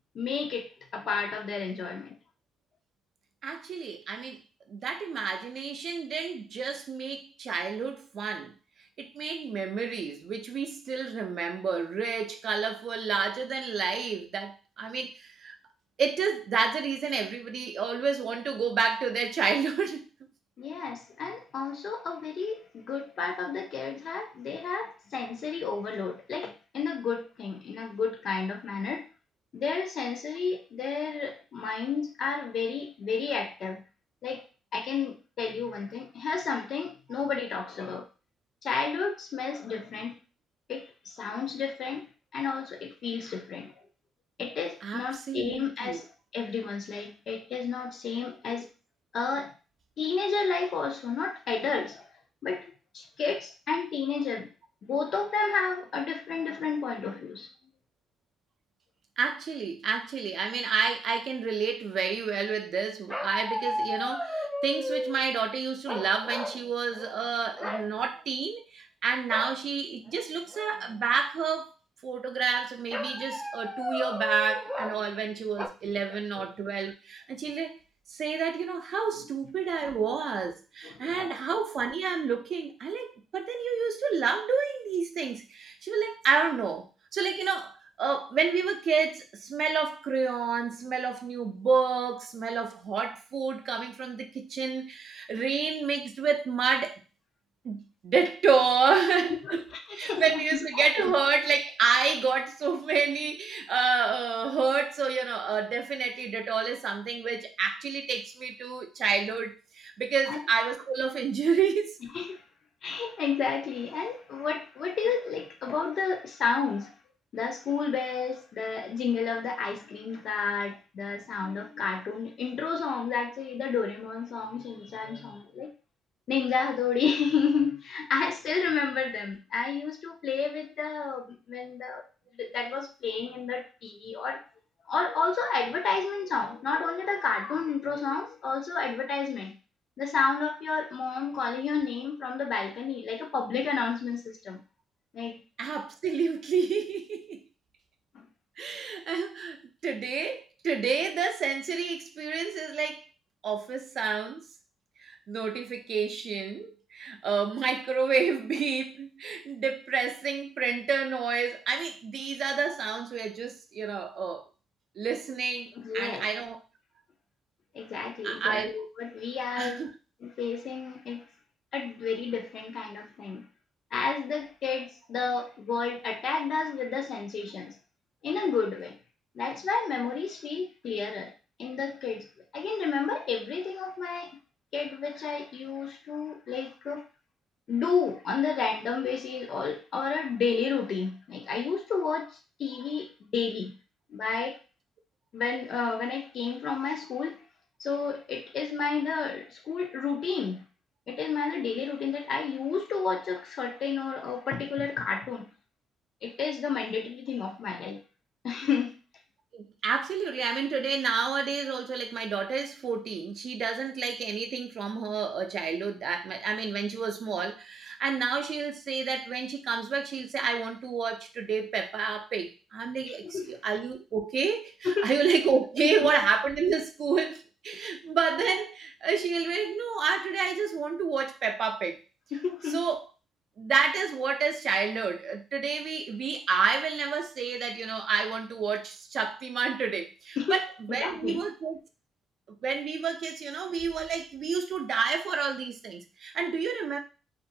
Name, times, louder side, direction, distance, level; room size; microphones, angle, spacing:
voice 1, 0.1-2.2 20.6-29.1 29.5-33.8 34.2-34.4 34.7-38.0 38.6-40.1 40.7-42.1 42.3-43.7 44.4-46.1 46.3-48.7 49.1-49.5 50.0-52.1 52.4-54.5 54.9-57.5 76.1-76.5 79.7-79.9 80.8-81.3 99.4-100.2 100.7-101.1 110.3-110.4 112.1-112.4 112.8-116.9 117.3-125.7 126.3-132.0 132.3-134.4 134.9-139.5 140.0-144.6 145.1-145.3 148.1-148.3 165.8-166.3 167.7-169.8 170.2-171.2 171.7-173.4 173.9-177.7 178.2-179.0 179.3-181.3 181.6-182.3 182.5-184.4 184.7-187.1 187.7-193.7 194.1-194.6 195.3-197.4 197.8-200.6 201.1-205.5 206.2-208.0 208.4-208.9 223.2-223.6 224.8-225.1 225.8-225.9 232.3-232.8 240.4-240.6 241.0-241.4, left 5 dB, 60° left, 0.5 m, -31 dB
voice 2, 3.4-4.4 4.7-8.5 9.0-15.5 16.0-20.1 44.8-46.0 59.2-71.7 72.0-77.8 78.1-97.0 97.6-99.6 99.9-112.0 145.6-147.4 148.6-153.0 153.4-154.4 155.0-164.4 165.0-166.6 168.2-168.8 169.6-169.9 209.5-232.0 232.7-233.0 233.6-241.8 242.6-247.0, right 5 dB, 60° right, 0.4 m, -29 dB
Dog Full Suite, 63.1-65.2 65.9-66.6 66.9-67.2 67.5-67.9 69.3-69.6 70.1-70.2 70.5-71.0 72.9-75.0 75.6-75.7, equal, 5° left, 0.3 m, -33 dB
2.5 x 2.2 x 2.7 m
cardioid pair, 90°, 0 cm